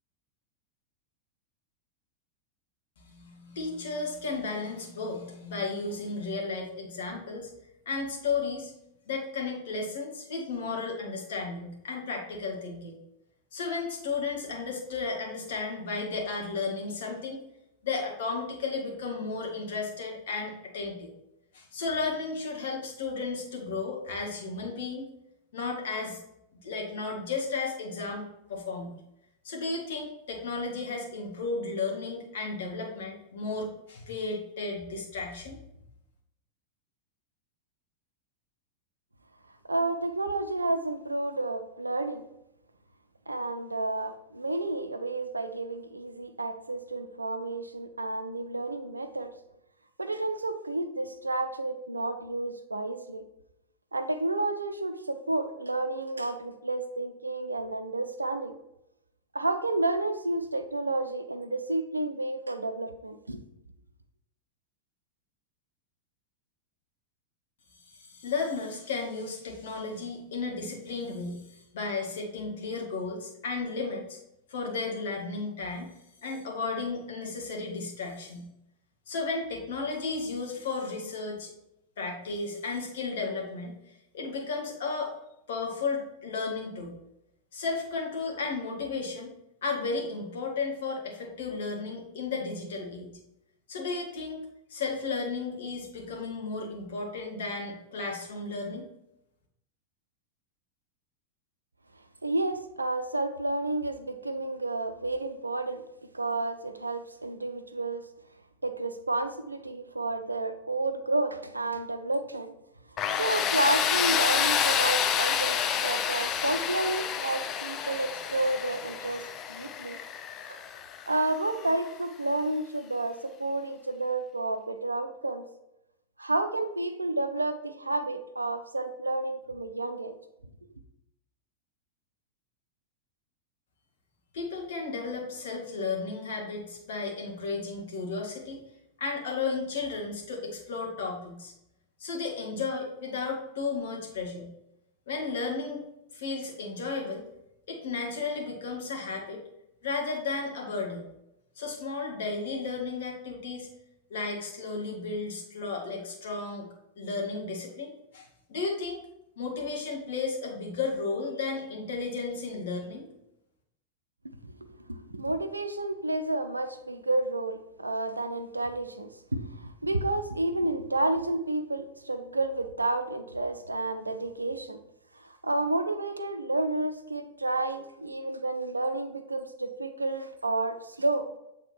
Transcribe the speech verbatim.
Teachers can balance both by using real life examples and stories that connect lessons with moral understanding and practical thinking. So, when students understand, understand why they are learning something, they automatically become more interested and attentive. So, learning should help students to grow as human beings, not as like not just as exam performers. So, do you think technology has improved learning and development more created distraction? Uh, technology has improved uh, learning and uh, many ways by giving easy access to information and new learning methods. But it also creates distraction if not used wisely. And technology should support learning, not replace thinking and understanding. How can learners use technology in a disciplined way for development? Learners can use technology in a disciplined way by setting clear goals and limits for their learning time and avoiding unnecessary distraction. So, when technology is used for research, practice, and skill development, it becomes a powerful learning tool. Self control and motivation are very important for effective learning in the digital age. So, do you think self learning is becoming more important than classroom learning? Yes, uh, self learning is becoming uh, very important because it helps individuals take responsibility for their own growth and development. So, classroom learning is important, but uh, sometimes helps people explore their interests deeply. Uh, both types of learning should uh, support each other for better outcomes. How can people develop the habit of self learning from a young age? People can develop self learning habits by encouraging curiosity and allowing children to explore topics so they enjoy without too much pressure. When learning feels enjoyable, it naturally becomes a habit rather than a burden. So small daily learning activities like slowly build slo- like strong learning discipline. Do you think motivation plays a bigger role than intelligence in learning? Motivation plays a much bigger role uh, than intelligence because even intelligent people struggle without interest and dedication. Uh, motivated learners keep trying even when learning becomes difficult or slow.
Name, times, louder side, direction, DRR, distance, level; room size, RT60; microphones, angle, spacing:
voice 1, 3.0-7.5 7.8-8.7 9.1-13.0 13.5-17.4 17.8-21.1 21.5-25.1 25.5-26.2 26.6-28.9 29.4-35.6 67.9-74.2 74.5-75.9 76.2-78.4 79.1-81.5 82.0-83.7 84.1-85.1 85.5-86.9 87.5-89.3 89.6-93.1 93.7-94.4 94.7-98.8 134.3-138.6 139.0-141.5 142.0-144.5 145.1-145.8 146.1-147.3 147.7-149.4 149.8-151.1 151.5-153.7 154.1-156.6 157.0-159.0 159.4-163.1, left 4 dB, 60° left, -1 dB, 1.7 m, -34 dB
voice 2, 39.7-42.3 43.3-49.3 50.0-53.2 53.9-58.6 59.3-63.4 102.2-105.8 106.1-108.1 108.6-112.5 113.2-120.0 120.5-120.6 121.1-125.4 126.2-130.1 164.4-164.5 164.9-174.8 175.2-181.3, right 2 dB, 80° right, 9 dB, 0.5 m, -30 dB
Tools, 113.0-121.7, left 8 dB, 30° left, 0.5 m, -29 dB
8.1 x 3.6 x 4.4 m, 0.83 s
figure-of-eight pair, 90°, 0 cm